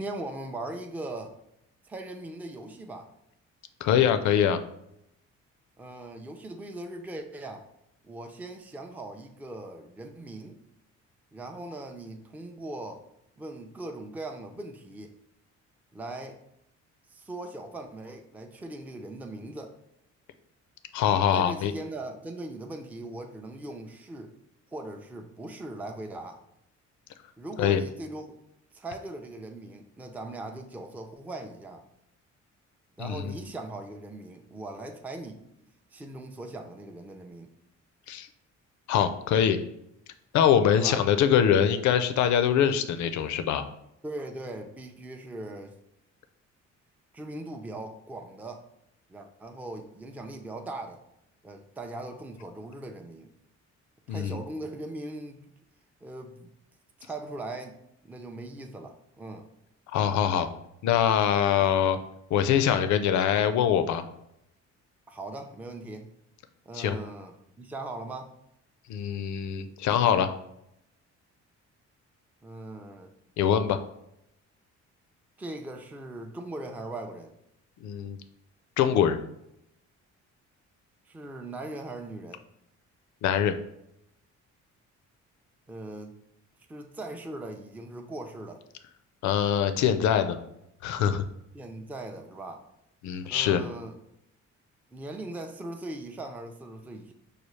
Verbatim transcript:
今天我们玩儿一个猜人名的游戏吧。可以啊，可以啊。呃，游戏的规则是这样：我先想好一个人名，然后呢，你通过问各种各样的问题来缩小范围，来确定这个人的名字。好好好，在这期没，间呢，针对你的问题，我只能用是或者是不是来回答。如果你可以。最终猜对了这个人名，那咱们俩就角色互换一下。然后你嗯，想好一个人名，我来猜你心中所想的那个人的人名，好，可以。那我们想的可以吧？这个人应该是大家都认识的那种，是吧？对对，必须是知名度比较广的，然然后影响力比较大的，呃，大家都众所周知的人名。太小嗯，众的人名，呃，猜不出来，那就没意思了。嗯，好好好。那我先想一个，你来问我吧。好的，没问题。行。嗯，你想好了吗？嗯，想好了，嗯，你问吧。这个是中国人还是外国人？嗯，中国人，是男人还是女人？男人，呃，是在世的，已经是过世的，呃，健在呢。现在的是吧？嗯，是。嗯，年龄在四十岁以上还是四十岁以下？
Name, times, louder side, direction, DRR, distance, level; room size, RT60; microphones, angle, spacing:
voice 1, 0.0-1.4 1.8-3.1 5.8-7.7 8.0-10.6 11.3-13.0 13.4-15.2 15.9-16.4 17.1-19.8 21.3-24.3 24.7-26.4 27.4-28.4 28.7-31.8 33.0-37.5 40.8-41.0 44.0-45.8 47.1-48.7 49.1-51.0 51.4-53.3 54.1-55.5 56.0-56.5 57.0-57.8 58.0-59.5 61.6-61.9 65.1-66.1 66.7-68.4 72.4-73.1 75.4-77.3 81.1-82.4 85.7-86.2 86.7-88.6 91.5-92.6 93.3-94.0 94.9-97.1, right 2 dB, 5° right, 4 dB, 0.4 m, -40 dB
voice 2, 3.8-4.6 20.9-21.7 27.6-27.8 33.0-33.4 38.1-38.3 38.9-39.6 40.3-43.6 54.1-54.4 59.9-60.5 60.8-62.0 62.3-64.0 66.7-67.0 68.9-70.3 73.4-73.8 77.8-78.2 78.8-79.2 83.2-83.6 89.2-90.4 90.8-91.2 93.0-93.6, left 9 dB, 70° left, 10 dB, 0.5 m, -23 dB
4.8 x 2.3 x 3.1 m, 0.79 s
cardioid pair, 90°, 30 cm